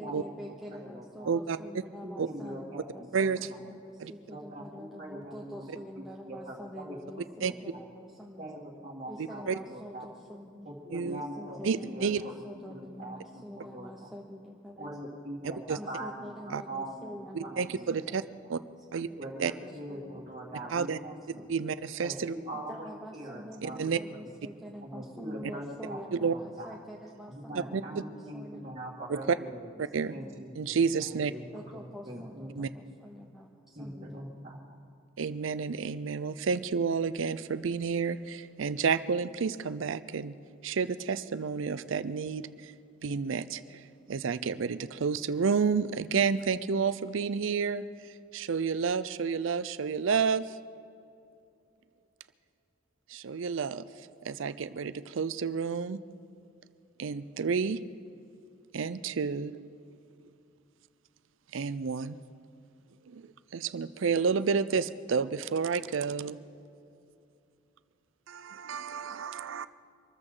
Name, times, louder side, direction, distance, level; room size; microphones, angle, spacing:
voice 1, 0.0-8.5 9.1-10.7 11.1-14.9 15.8-18.2 19.1-19.2 19.9-20.2 21.3-21.5 22.7-28.8 30.0-30.4 31.5-34.3, equal, ahead, 0.9 m, -46 dB
voice 2, 0.7-1.3 2.0-3.7 4.3-7.0 7.4-7.8 8.4-10.1 10.6-14.1 14.8-17.8 18.2-18.3 19.2-21.5 22.0-24.2 24.8-26.7 27.3-29.7 30.1-32.8 33.7-34.8, right 1 dB, 30° right, 2.2 m, -43 dB
voice 3, 1.3-1.6 2.2-2.3 3.1-3.4 4.0-4.1 7.4-7.5 9.2-9.6 10.9-11.2 11.6-12.2 15.7-15.8 16.5-16.6 17.3-18.2 18.5-18.6 18.9-19.1 19.4-19.5 20.7-21.0 21.5-22.3 23.6-24.0 26.1-26.4 27.7-27.8 29.1-29.2 29.8-30.1 30.6-31.3 32.6-32.7 35.2-40.3 40.6-42.7 43.0-50.6 53.1-53.8 54.2-56.0 57.0-57.8 58.7-59.6 61.5-62.2 63.1-63.3 63.5-66.4 68.3-69.7, right 5 dB, 70° right, 0.5 m, -30 dB
24.5 x 14.0 x 3.8 m
head